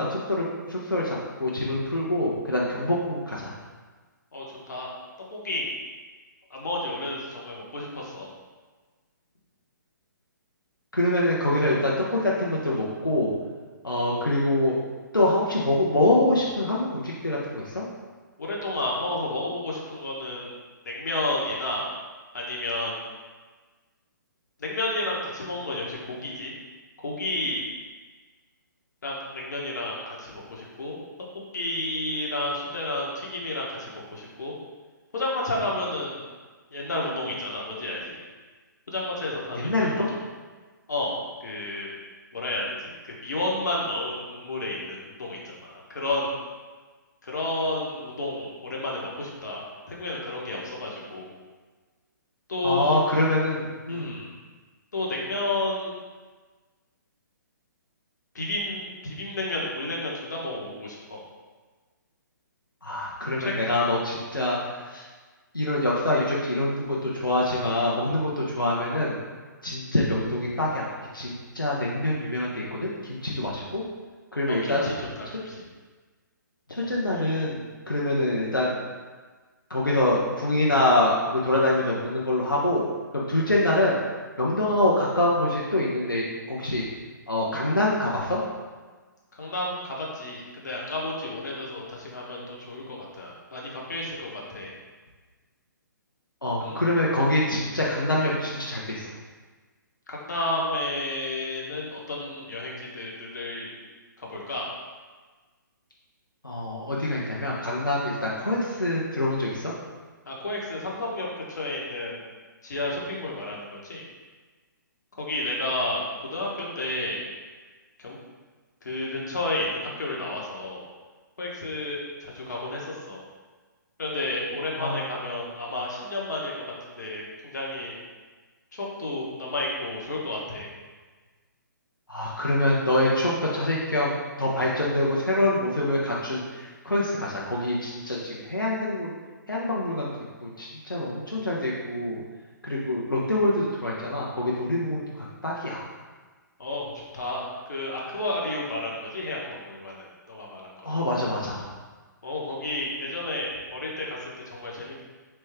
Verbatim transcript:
숙소를 숙소를 잡고 짐을 풀고 그다음 경복궁 가자. 어, 좋다. 떡볶이 안 먹은 지 오래돼서 정말 먹고 싶었어. 그러면은 거기서 일단 떡볶이 같은 것도 먹고 어 그리고 또 혹시 먹어 먹어보고 싶은 한국 음식들 같은 거 있어? 오랫동안 안 먹어서 먹어보고 싶은 거는 냉면이나 아니면 냉면이랑 같이 먹는 건 역시 고기지. 고기랑 냉면이랑 같이 먹고 싶고, 떡볶이랑 순대랑 튀김이랑 같이 먹고 싶고, 포장마차 가면은 옛날 우동 있잖아. 뭔지 알지? 포장마차에서 파는 옛날 우동? 어, 그 뭐라 해야 되지? 그 미원만 넣은 국물에 있는 우동 있잖아. 그런 그런 우동 오랜만에 먹고 싶다. 태국에는 그런 게 없어가지고. 아, 또, 그러면은 음, 또 냉면, 비빔, 비빔냉면, 물냉면 둘 다 먹어보고 싶어. 아, 그러면 최근, 내가 너 진짜 이런 역사 유적지 이런 것도 좋아하지만 먹는 것도 좋아하면은 진짜 명동이 딱이야. 거기 진짜 냉면 유명한 데 있거든. 김치도 맛있고. 그러면 어, 일단 김치 좋다, 첫, 김치. 첫째 날은 그러면은 일단 거기서 궁이나 거기 돌아다니면서 먹는 걸로 하고 그럼 둘째 날은 명동하고 가까운 곳이 또 있는데 혹시 어 강남 가봤어? 강남 가봤지. 근데 안 가본 지 오래돼서 다시 가면 더 좋을 것 같아. 많이 바뀌어 있을 것 같아. 어 음, 그러면 거기 진짜 강남역 진짜 잘 돼 있어. 강남에는 어떤 여행지들을 가볼까? 어 어디가 있냐면 강남 일단 코엑스 들어본 적 있어? 아, 코엑스 삼성역 근처에 있는 지하 쇼핑몰 말하는 거지? 거기 내가 고등학교 때 경, 그 근처에 있는 학교를 나와서 코엑스 자주 가곤 했었어. 그런데 오랜만에 어 가면 아마 십 년 만일 것 같은데 굉장히 추억도 남아있고 좋을 것 같아. 아 그러면 너의 추억도 찾을 겸 더 발전되고 새로운 모습을 갖춘 코엑스 가자. 거기 진짜 지금 해양생물 해양박물관도 있고 진짜 엄청 잘 돼 있고 그리고 롯데월드도 들어와 있잖아. 거기 놀이동원도 가기 딱이야. 어, 좋다. 그 아쿠아리움 말하는 거지? 해양박물관은 너가 말한 거. 어 맞아 맞아. 어, 거기 예전에 어릴 때 갔을 때 정말 재밌,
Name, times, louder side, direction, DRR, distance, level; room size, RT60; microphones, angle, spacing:
voice 1, 0.0-3.5 10.9-13.3 13.8-14.8 15.1-17.9 39.5-40.1 52.6-54.1 62.8-65.0 65.5-69.2 69.6-73.8 74.3-74.9 76.7-78.8 79.7-82.8 83.1-84.0 84.4-86.9 87.3-88.4 96.4-99.1 106.4-109.7 124.8-125.0 132.1-139.1 139.5-140.1 140.4-142.2 142.6-145.8 150.8-151.7, left 1 dB, 85° left, -5 dB, 0.6 m, -25 dB
voice 2, 4.3-4.9 5.3-5.7 6.5-8.3 18.4-20.5 20.8-21.9 22.3-23.0 24.6-26.5 27.0-27.7 29.0-31.0 31.5-34.5 35.1-36.2 36.7-38.2 38.9-40.2 40.9-41.9 42.3-46.3 47.2-51.3 52.5-52.9 53.9-54.3 54.9-55.9 58.3-61.2 63.4-63.5 74.5-75.6 89.3-94.7 96.6-96.8 100.1-103.7 104.2-104.7 110.3-112.2 112.6-114.1 115.1-117.3 118.0-118.2 118.8-120.8 121.4-123.2 124.0-128.0 128.7-130.7 146.6-147.4 147.7-150.7 152.2-155.0, left 2 dB, 55° left, -3 dB, 1.0 m, -31 dB
3.3 x 3.0 x 3.5 m, 1.4 s
figure-of-eight pair, 130°, 11 cm